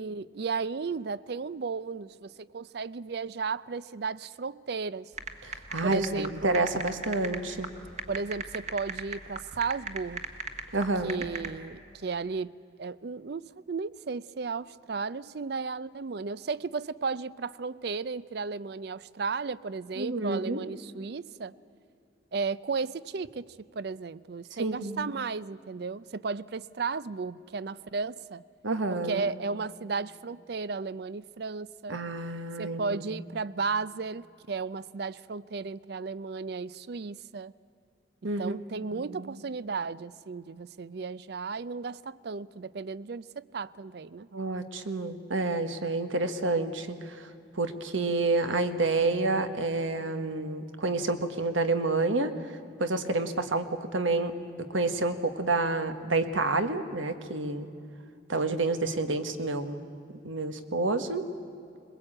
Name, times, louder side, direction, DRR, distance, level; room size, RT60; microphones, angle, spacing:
voice 1, 0.0-5.1 5.8-6.6 8.1-10.2 11.0-12.5 12.8-21.5 22.3-28.4 28.9-32.0 32.6-37.5 38.4-44.3, right 4 dB, 55° right, 19 dB, 0.4 m, -34 dB
sound 1, 5.2-11.5, right 4 dB, 35° right, 1.5 m, -37 dB
voice 2, 5.4-7.7 10.7-11.2 20.0-20.6 24.6-25.1 28.6-29.2 31.9-33.0 38.2-38.6 38.9-39.3 44.3-47.3 47.6-52.3 52.8-53.6 53.9-54.3 54.7-57.7 58.3-59.8 60.1-61.3, right 2 dB, 85° right, 9 dB, 1.4 m, -29 dB
22.0 x 21.5 x 8.8 m, 2.6 s
head